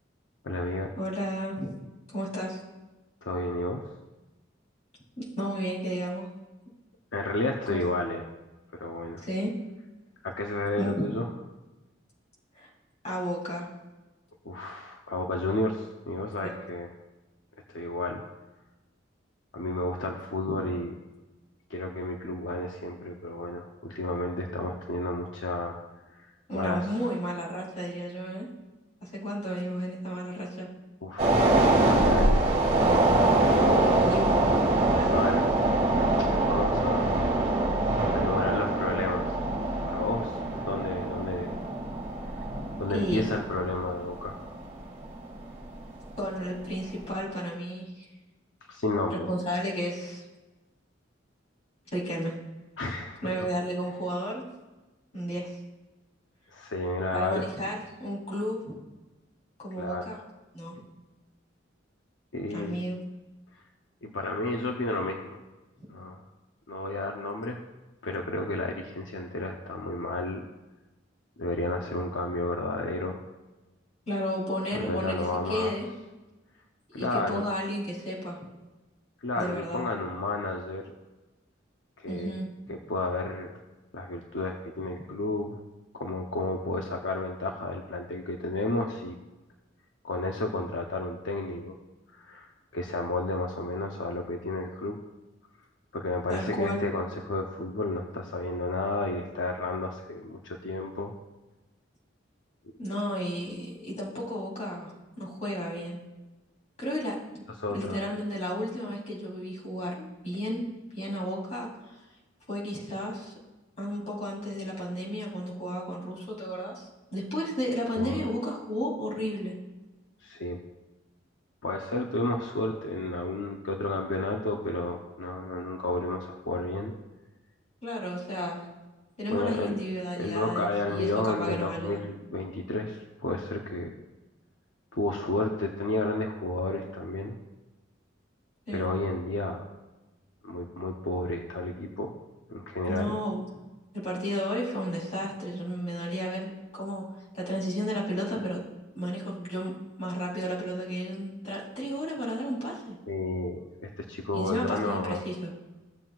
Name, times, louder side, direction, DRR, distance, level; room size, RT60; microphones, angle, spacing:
voice 1, 0.4-0.9 3.2-3.8 7.1-8.2 8.8-9.2 10.2-11.3 14.4-16.9 17.7-18.2 19.5-20.9 21.7-25.8 26.2-26.9 31.0-32.6 33.4-34.0 35.1-35.5 36.4-37.2 38.1-39.3 39.8-40.4 40.7-41.5 42.8-44.4 48.7-49.3 52.8-53.5 56.5-57.4 59.8-60.1 62.3-62.8 64.0-65.4 65.9-66.2 66.7-67.6 68.0-70.4 71.4-73.2 74.7-75.7 76.9-77.4 79.2-80.8 82.0-82.4 82.7-83.6 83.9-85.6 85.9-89.2 90.0-91.8 92.1-95.0 95.9-101.1 107.6-108.1 118.0-118.2 120.2-120.6 121.6-126.9 129.3-129.8 130.2-133.9 134.9-137.4 138.7-139.6 140.4-142.1 142.5-143.2 153.1-155.2, left 2 dB, 70° left, 2 dB, 0.7 m, -31 dB
voice 2, 1.0-1.7 2.1-2.6 5.2-6.3 7.7-7.8 9.2-9.5 10.8-11.1 12.5-12.7 13.0-13.7 16.4-16.6 20.5-20.6 26.5-28.5 29.0-30.7 33.9-34.3 34.9-35.2 42.9-43.4 46.2-48.1 49.1-50.2 51.9-52.4 53.2-54.4 55.1-55.5 57.1-58.7 59.6-60.2 60.5-60.8 62.5-63.0 74.1-75.9 77.0-78.4 79.4-79.9 82.1-82.5 96.3-96.8 102.8-104.9 105.2-106.0 106.8-107.4 107.7-110.6 110.9-111.9 112.5-113.3 113.8-119.5 127.8-128.6 129.2-132.0 138.7-138.9 142.9-143.4 143.9-147.0 147.3-148.6 149.0-153.0 154.3-155.5, equal, 35° left, -4 dB, 3.5 m, -33 dB
sound 1, 31.2-45.7 46.1-46.2, right 2 dB, 35° right, 1.6 m, -24 dB
16.0 x 7.5 x 2.4 m, 1.1 s
head